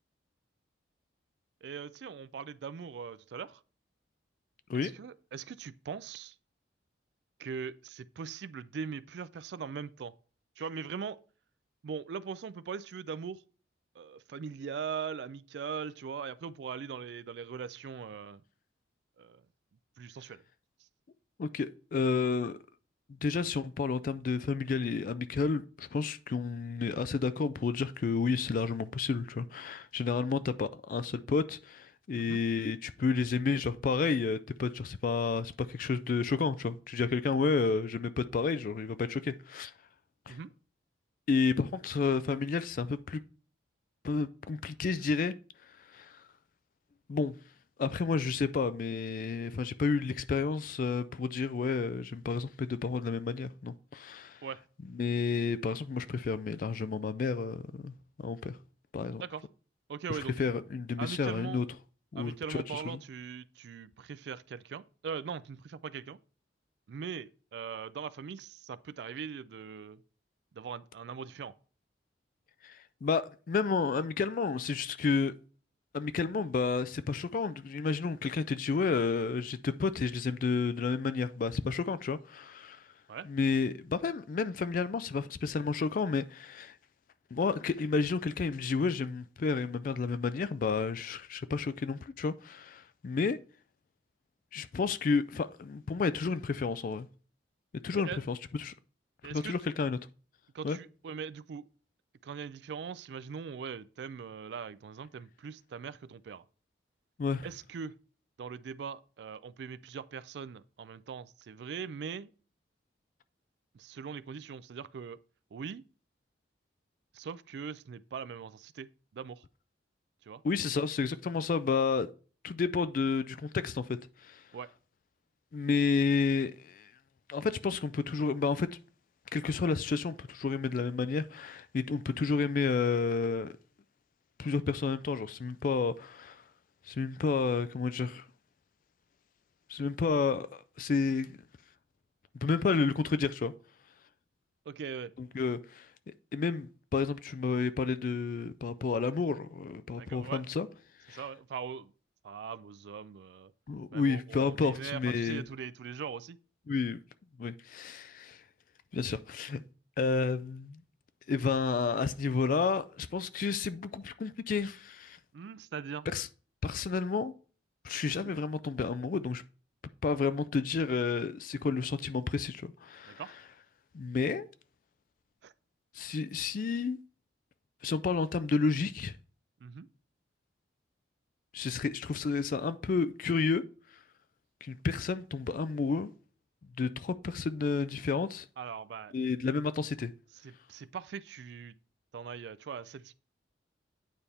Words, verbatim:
Et euh, tu sais, on parlait d'amour euh, tout à l'heure. Est-ce Oui. que, est-ce que tu penses que c'est possible d'aimer plusieurs personnes en même temps? Tu vois, mais vraiment, bon, là pour l'instant, on peut parler, si tu veux, d'amour euh, familial, amical, tu vois, et après on pourra aller dans les, dans les relations euh, euh, plus sensuelles. Ok. Euh, déjà, si on parle en termes de familial et amical, je pense qu'on est assez d'accord pour dire que oui, c'est largement possible, tu vois. Généralement, t'as pas un seul pote Mhm. et tu peux les aimer, genre pareil, euh, tes potes, genre c'est pas, c'est pas quelque chose de choquant, tu vois. Tu dis à quelqu'un, ouais, euh, j'aime mes potes pareil, genre il va pas être choqué. Mhm. Et par contre, euh, familial, c'est un peu plus peu compliqué, je dirais. Bon, après moi je sais pas, mais enfin j'ai pas eu l'expérience euh, pour dire ouais, euh, j'aime par exemple mes deux parents de la même manière, non. Ouais, Mais par exemple moi je préfère mais largement ma mère euh, à mon père, par exemple. Tu vois. d'accord. Ok, Ou je ouais, donc préfère une de mes sœurs à une amicalement, autre. Ou tu vois, amicalement tu vois ce que je parlant, veux dire. tu, tu préfères quelqu'un. Euh, non, tu ne préfères pas quelqu'un. Mais euh, dans la famille, ça peut t'arriver de d'avoir un, un amour différent. Bah même en- amicalement, c'est juste que amicalement bah c'est pas choquant. Imaginons que quelqu'un te dit ouais, euh, j'ai deux potes et je les aime de, de la même manière. Bah c'est pas choquant, tu vois. Ouais. Mais bah même, même familialement c'est pas spécialement choquant, mais moi, que- imaginons quelqu'un il me dit ouais j'aime mon père et ma mère de la même manière, bah je, je serais pas choqué non plus, tu vois. Mais je pense que, enfin, pour moi il y a toujours une préférence en vrai. Il y a toujours Mais une euh, préférence. Tu peux toujours, tu est-ce préfères que toujours quelqu'un à une autre. quand Ouais. tu ouais mais du coup quand il y a une différence, imaginons ouais t'aimes euh, là avec ton exemple t'aimes plus ta mère que ton père. Ouais. Est-ce que dans le débat euh, on peut aimer plusieurs personnes en même temps, c'est vrai, mais selon les conditions, c'est-à-dire que oui, sauf que ce n'est pas la même intensité d'amour, tu vois? Oui, c'est ça, c'est exactement ça. Bah, tout dépend de, du contexte en fait. Ouais. Mais en fait, je pense qu'on peut toujours, bah en fait, quelle que soit la situation, on peut toujours aimer de la même manière et on peut toujours aimer euh, plusieurs personnes en même temps. Genre, c'est même pas, c'est même pas, euh, comment dire, c'est même pas, c'est, on peut même pas le, le contredire, tu vois. Ok, ouais. Donc, euh, et et même, par exemple, tu m'avais parlé de, par rapport à l'amour, genre, euh, par rapport aux D'accord, ouais. femmes, de ça. C'est ça, ouais. Enfin, aux femmes, aux hommes, euh, même Oui, peu aux, aux importe, non-binaires. Enfin, tu sais, il y a mais tous les, tous les genres aussi. oui, oui, bien sûr. Euh, et ben, à ce niveau-là, je pense que c'est beaucoup plus compliqué. Hmm, c'est-à-dire? Pers- personnellement, je suis jamais vraiment tombé amoureux, donc je peux pas vraiment te dire euh, c'est quoi le sentiment précis, tu vois. D'accord? Mais si, si, si on parle en termes de logique, Mhm. je serais, je trouve ça ça un peu curieux qu'une personne tombe amoureux de trois personnes euh, différentes Alors, bah, et de la même intensité. c'est, c'est parfait que tu t'en ailles, tu vois, à cette...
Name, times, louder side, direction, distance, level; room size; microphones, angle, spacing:
voice 1, 1.6-3.6 4.7-6.4 7.4-10.1 10.6-11.2 11.8-13.4 14.0-18.4 19.2-19.4 20.0-20.4 32.2-32.4 40.3-40.5 54.4-54.6 59.2-59.5 59.9-60.3 61.0-61.7 62.2-66.2 66.9-70.0 70.5-71.5 83.1-83.3 97.9-98.2 99.2-99.6 100.5-101.7 102.2-106.4 107.4-108.0 108.4-112.3 113.7-115.2 115.5-115.9 117.1-119.4 120.2-120.4 124.5-124.7 144.7-145.1 150.0-150.4 151.1-151.9 152.2-153.5 153.9-156.4 165.3-166.1 168.1-168.3 173.1-173.3 175.4-175.5 179.6-179.9 188.6-189.1 190.4-191.8 192.1-193.1, right 6 dB, 65° right, 0.3 m, -41 dB
voice 2, 21.4-22.6 23.2-39.7 40.3-40.4 41.3-43.2 44.0-45.3 45.6-46.2 47.1-47.3 47.8-54.4 54.9-58.6 58.9-59.2 60.1-61.7 62.1-63.0 72.6-75.3 75.9-82.8 83.3-86.8 87.3-93.4 94.5-97.1 97.8-98.7 99.2-100.0 100.6-100.8 107.2-107.5 120.4-122.1 122.4-124.4 125.5-126.9 127.3-128.7 129.3-133.5 134.4-136.4 136.8-138.3 139.7-141.4 142.4-143.5 145.2-145.9 146.3-150.7 151.0-151.2 153.7-155.4 156.7-157.0 157.4-158.4 158.9-159.6 160.0-160.8 161.3-165.2 166.1-166.3 166.6-167.3 167.8-169.4 170.0-173.2 173.9-174.5 175.9-177.0 177.8-179.2 181.5-183.6 184.6-186.1 186.8-188.5 189.1-190.1, left 5 dB, 45° left, 0.3 m, -31 dB
9.0 x 3.4 x 4.1 m
head